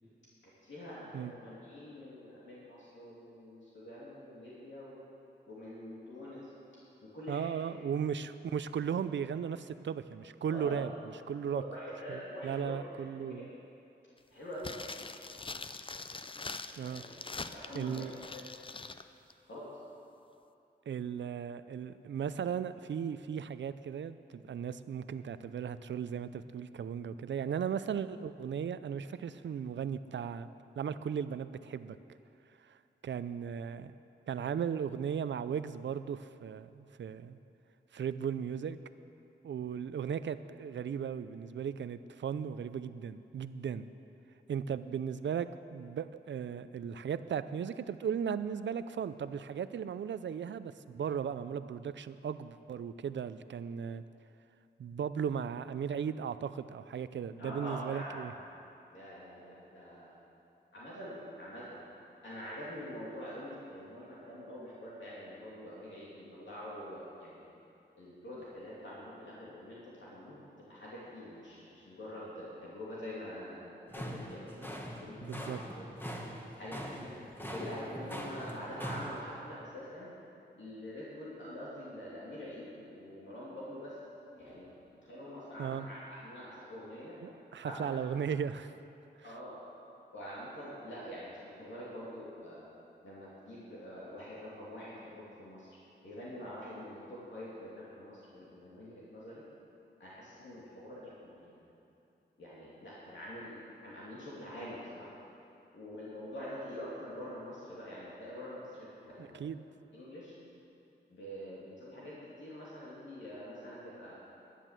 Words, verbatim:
كانت فيها مم. مغنيين من من مصر ومن السودان ومن ليبيا و- ومن تونس، من كل اه اه، حتة. ومش مش كلهم بيغنوا نفس التوبك، يعني مش كله راب، اه، مش كله روك، مش كله، ورايحات لا لا لا، وحوارات كله. وحاجات حلوة قوي. اه. احسن من ال المسلسلات خالص. ال ال مثلا في في حاجات كده بتبقى الناس ممكن تعتبرها ترول زي ما انت بتقول كابونجا وكده. يعني انا مثلا الاغنيه، انا مش فاكر اسم المغني بتاع اللي عمل كل البنات بتحبك، كان كان عامل اغنيه مع ويجز برضو في في في ريد بول ميوزك. والاغنيه كانت غريبه قوي بالنسبه لي، كانت فن وغريبه جدا جدا. انت بالنسبه لك ب... آه الحاجات بتاعت ميوزك انت بتقول انها بالنسبه لك فن، طب الحاجات اللي معموله زيها بس بره بقى، معموله برودكشن اكبر وكده، اللي كان آه، بابلو مع امير عيد اعتقد او حاجه كده، ده بالنسبه اه، لك ايه؟ لا لا لا لا ده عامة عامة انا عجبني الموضوع قوي في نوع الافلام اول ما اتفرجت يعني ان بابلو وامير عيد بيطلعوا يعني البرودكت اللي هيطلع منهم في الاخر، الاغنيه بتطلع منهم تبقى حاجه تقيله، مش مش مجرد تجربه زي ما بابلو بيعمل امير عيد بيعمل بالظبط. كده، حاجه تقيله. واللي عجبني ان هم بعدها عملوا حفله اساسا لريد بول، قصدي ل- لامير عيد ومروان بابلو بس. يعني تخيلوا هم اصلا عم- اه، عاملين على اساس اغنيه. حفله على فعملوا اغنيه. اه. وعامة لا يعني خلي بالك برضو، آه لما تجيب آه واحد رقم واحد في الراب في مصر يغني مع واحد من التوب فايف في الراب في مصر، من, من وجهة نظري انا حاسس ان الحوار يعني يعني يعني لا كان عامل عم عاملين شغل عالي بصراحة. والموضوع ده تلاقيه اكتر بره مصر بقى، يعني تلاقي بره مصر اكيد. الانجليش ب- بتشوف حاجات كتير مثلا يجي آه مثلا تبقى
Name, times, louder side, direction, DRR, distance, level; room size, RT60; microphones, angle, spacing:
voice 1, 0.6-5.0 5.5-6.5 7.0-7.5 10.5-10.8 11.5-12.7 13.2-13.5 14.3-14.7 16.8-17.1 17.4-18.5 19.5-19.7 57.4-58.5 58.9-60.2 60.7-61.8 62.2-67.5 67.9-70.4 70.7-75.9 76.6-77.1 77.4-80.1 80.6-83.9 84.3-84.7 85.0-87.2 87.6-87.9 89.2-89.5 90.1-92.7 93.0-95.7 96.0-99.4 100.0-101.7 102.4-105.1 105.7-110.3 111.1-114.4, equal, 85° left, -8 dB, 2.9 m, -45 dB
voice 2, 7.3-11.6 12.1-13.5 16.8-17.0 17.7-18.1 20.9-30.5 30.8-32.0 32.6-32.8 33.0-33.9 34.3-37.4 37.9-38.8 39.4-43.9 44.5-54.0 54.8-58.3 75.2-75.6 85.6-85.9 87.2-88.7 89.2-89.3 109.2-109.6, right 7 dB, 80° right, 13 dB, 0.5 m, -36 dB
sound 1, 14.6-19.0 19.3-19.4, left 3 dB, 30° left, 0.5 m, -43 dB
sound 2, 73.9-79.2, equal, 10° left, 1.3 m, -42 dB
11.5 x 9.9 x 7.5 m, 2.7 s
wide cardioid pair, 85°, 19 cm